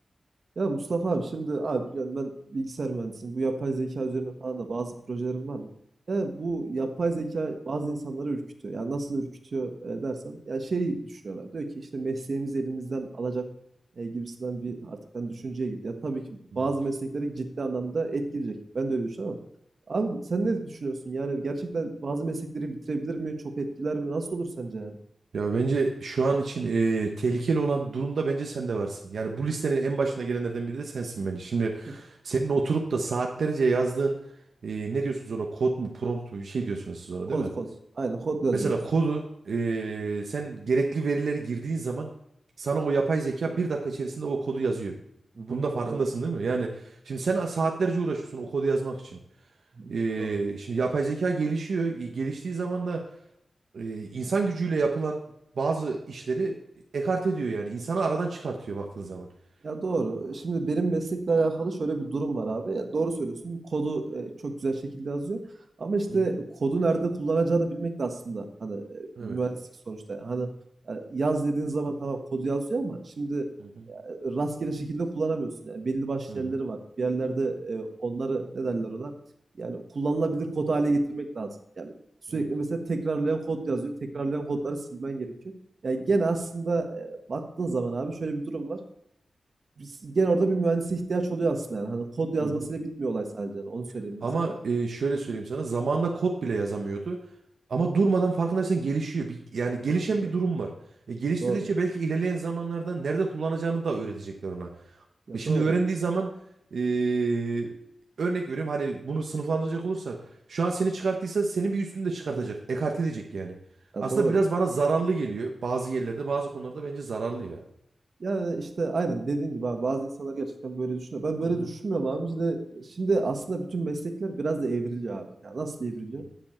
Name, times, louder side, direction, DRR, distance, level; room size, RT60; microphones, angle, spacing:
voice 1, 0.6-5.7 6.1-13.4 14.0-19.4 19.9-25.0 37.3-37.7 37.9-38.7 45.3-46.1 49.8-50.4 59.6-65.4 65.8-70.5 70.8-73.5 73.9-79.1 79.6-81.5 81.8-81.9 82.3-85.3 85.8-88.8 89.8-94.5 101.4-101.6 105.3-105.8 113.9-114.4 118.2-126.2, right 3 dB, 65° right, 5 dB, 1.3 m, -29 dB
voice 2, 25.3-34.2 34.6-37.5 38.5-42.1 42.6-45.0 45.5-49.2 49.9-53.1 53.7-55.2 55.6-56.6 56.9-59.3 66.1-66.2 69.2-69.4 73.6-73.8 76.3-76.5 82.3-82.5 92.4-92.7 94.2-97.2 97.7-100.7 101.1-104.7 105.3-106.3 106.7-107.7 108.2-110.2 110.5-113.6 114.0-117.6 121.6-121.7, right 4 dB, 85° right, 1 dB, 1.0 m, -28 dB
10.0 x 7.1 x 4.4 m, 0.75 s
wide cardioid pair, 75°, 0 cm